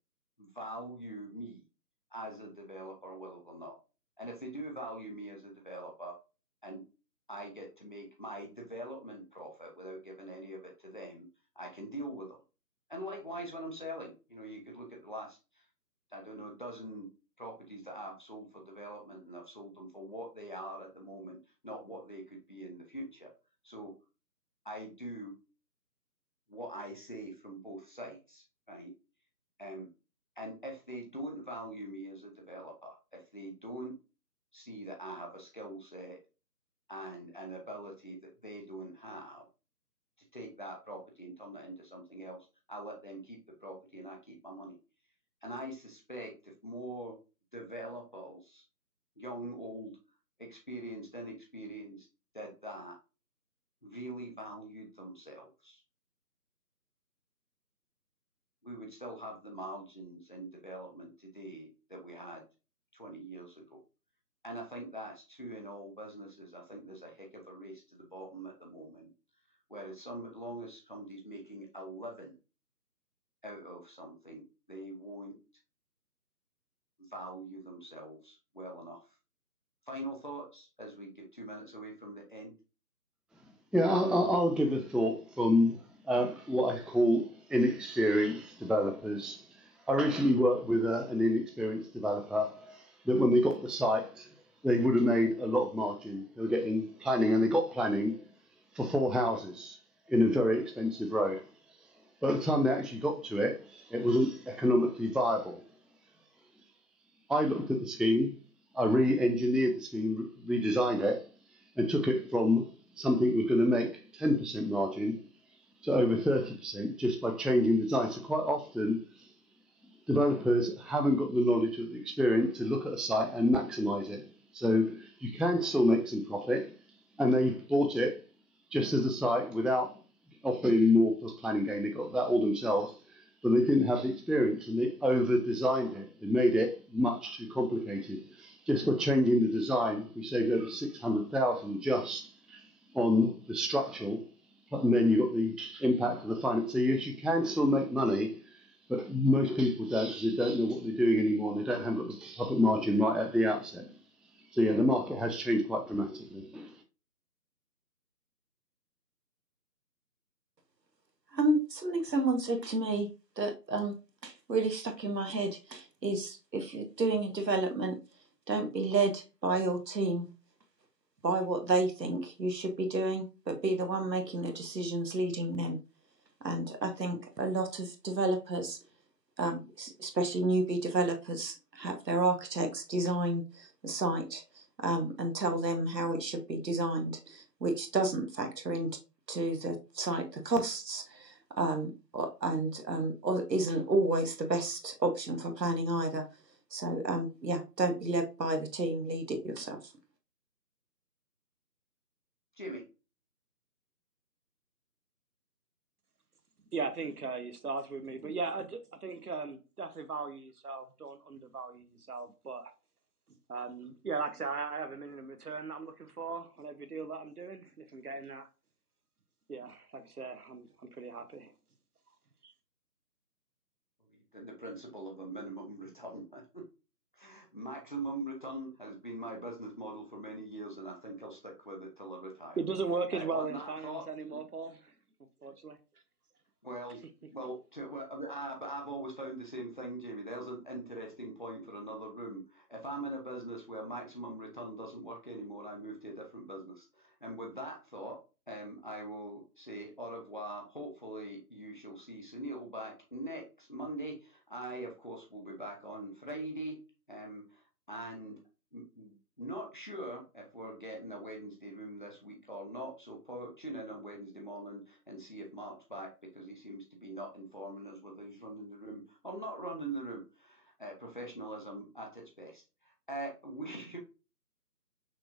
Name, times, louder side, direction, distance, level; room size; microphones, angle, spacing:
voice 1, 0.4-1.6 2.1-3.8 4.2-6.2 6.6-6.8 7.3-11.3 11.6-12.4 12.9-15.6 16.1-17.1 17.4-21.4 21.6-23.3 23.6-23.9 24.6-25.3 26.5-28.9 29.6-29.9 30.4-33.9 34.5-36.2 36.9-39.5 40.3-44.8 45.4-47.2 47.5-48.6 49.2-49.9 50.4-52.1 52.3-53.0 53.8-55.8 58.6-62.4 62.9-63.8 64.4-69.1 69.7-72.4 73.4-75.4 77.0-79.0 79.9-82.5 202.6-202.8 224.0-226.6 227.2-232.6 233.1-234.0 236.6-237.0 237.3-248.2 248.5-256.8 257.1-257.6 257.9-258.4 258.7-274.0, right 1 dB, 30° left, 0.9 m, -43 dB
voice 2, 83.7-85.7 86.1-89.4 89.9-94.3 94.6-98.2 98.8-99.8 100.1-101.4 102.2-105.6 107.3-108.3 108.7-111.2 111.8-112.7 113.0-115.2 115.8-119.0 120.1-124.2 124.5-126.7 127.2-128.2 128.7-129.9 130.4-133.0 133.4-142.6 142.9-144.2 144.7-148.3 148.9-153.9 154.5-156.7, left 1 dB, ahead, 0.4 m, -28 dB
voice 3, 161.3-163.1 163.4-164.0 164.2-168.0 168.5-170.3 171.2-175.8 176.4-178.8 179.4-184.4 184.8-188.9 189.3-196.2 196.7-199.8, right 2 dB, 80° right, 1.2 m, -31 dB
voice 4, 206.7-212.7 213.5-218.5 219.5-221.5 222.4-222.5 232.6-234.9 235.4-235.8, right 4 dB, 65° right, 0.9 m, -38 dB
5.9 x 3.1 x 2.4 m
figure-of-eight pair, 165°, 49 cm